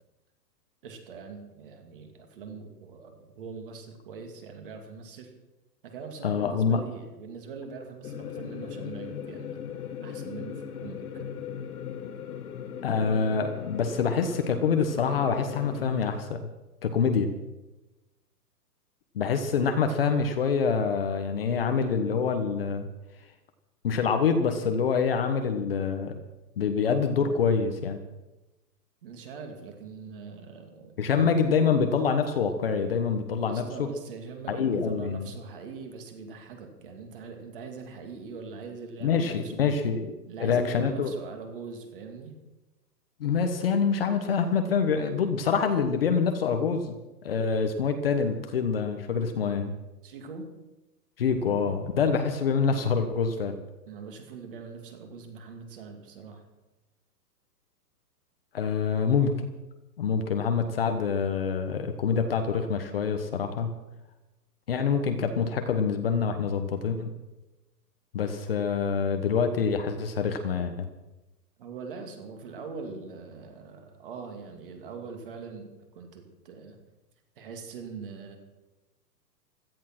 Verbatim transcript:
قشطة يعني يعني أفلامه، هو ممثل كويس يعني بيعرف يمثل. لكن أنا بصراحة آه بالنسبة هم لي بالنسبة لي اللي بيعرف يمثل أكتر منه هشام ماجد، يعني أحسن منه في الكوميدي وكده. آه بس بحس ككوميدي الصراحة بحس أحمد فهمي أحسن ككوميديا. بحس إن أحمد فهمي شوية يعني إيه عامل اللي هو ال- مش العبيط، بس اللي هو إيه عامل ال- بي- بيأدي الدور كويس يعني. مش عارف لكن آه، هشام ماجد دايما بيطلع نفسه واقعي، دايما بيطلع يا اسطى نفسه بس هشام ماجد حقيقي بيطلع قوي. نفسه حقيقي بس بيضحكك، يعني انت عايز انت عايز الحقيقي ولا عايز اللي يعمل ماشي نفسه، ماشي. اللي عايز يعمل نفسه رياكشناته. على جوز، فاهمني؟ بس يعني مش احمد فهمي، احمد فهمي بي- بصراحه اللي اللي بيعمل نفسه اراجوز. آه اسمه ايه التاني التخين ده مش فاكر اسمه ايه. شيكو. شيكو، اه ده اللي بحسه بيعمل نفسه اراجوز فعلا. انا بشوف اللي بيعمل نفسه على جوز محمد سعد بصراحة. آه ممكن. ممكن محمد سعد، آه الكوميديا بتاعته رخمه شويه الصراحه. يعني ممكن كانت مضحكه بالنسبه لنا واحنا ظبطين، بس آه دلوقتي حاسسها رخمه يعني. هو لا يس- هو في الاول اه آه، يعني الاول فعلا كنت ت- تحس ان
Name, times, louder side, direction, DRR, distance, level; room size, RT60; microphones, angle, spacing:
voice 1, 0.8-5.3 5.8-9.6 10.0-11.3 29.0-31.4 33.4-39.8 40.3-42.3 50.0-50.5 53.9-56.4 71.6-76.8 77.4-78.4, right 5 dB, 30° right, 4 dB, 2.6 m, -42 dB
voice 2, 6.2-6.8 12.8-16.4 16.8-17.3 19.1-22.9 23.8-26.1 26.6-28.0 31.0-33.9 34.5-35.3 39.0-40.1 40.4-41.1 43.2-46.9 47.2-49.7 51.2-53.6 58.5-59.4 60.0-63.7 64.7-67.1 68.1-70.9, left 6 dB, 35° left, 6 dB, 1.2 m, -26 dB
sound 1, 8.0-16.1, left 8 dB, 60° left, 1.8 m, -38 dB
17.0 x 13.5 x 6.1 m, 1.0 s
hypercardioid pair, 175°, 50 cm